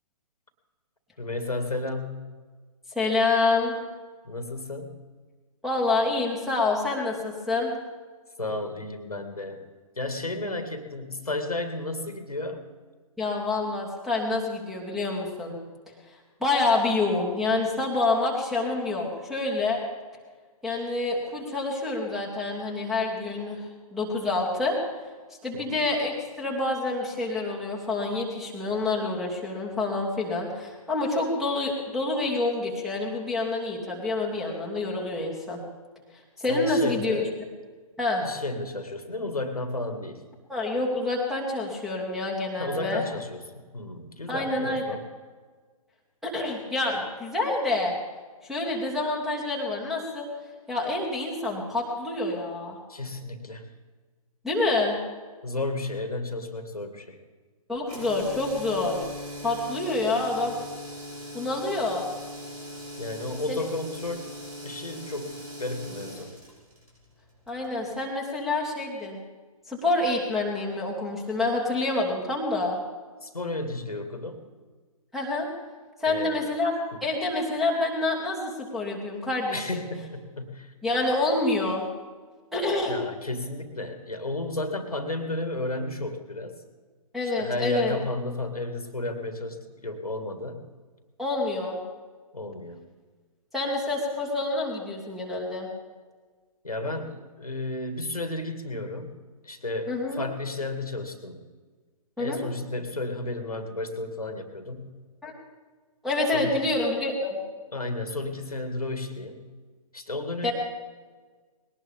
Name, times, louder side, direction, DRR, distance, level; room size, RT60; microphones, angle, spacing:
voice 1, 1.2-2.3 4.2-5.0 8.4-9.6 10.0-12.7 25.5-25.8 36.5-37.3 38.2-40.2 42.6-45.0 52.9-53.7 55.4-57.2 63.0-64.3 64.6-66.3 73.2-74.4 76.1-76.5 76.9-77.0 79.5-80.7 82.9-86.6 87.2-90.6 92.3-92.8 96.6-99.1 99.4-101.4 102.2-104.9 106.3-106.6 107.7-109.5 109.9-110.5, left 2 dB, 80° left, 7 dB, 2.1 m, -33 dB
voice 2, 2.9-3.8 5.6-7.7 10.4-10.5 13.2-15.6 16.4-19.8 20.6-24.8 25.4-35.6 36.4-37.2 38.0-38.2 40.5-43.0 44.3-44.8 46.2-47.9 48.4-50.3 50.7-52.8 54.4-55.0 57.7-59.0 59.4-60.5 61.3-62.1 63.5-63.6 67.5-69.2 69.7-72.8 75.1-75.5 76.0-76.7 77.0-79.8 80.8-81.9 82.5-83.0 87.1-88.0 91.2-91.8 93.5-95.7 99.9-100.2 102.2-102.4 105.2-105.3 106.0-107.4 110.4-110.5, left 2 dB, ahead, -1 dB, 2.6 m, -27 dB
sound 1, 57.8-68.0, equal, 75° right, 5.9 m, -40 dB
21.0 x 18.0 x 3.6 m, 1.4 s
figure-of-eight pair, 130°, 19 cm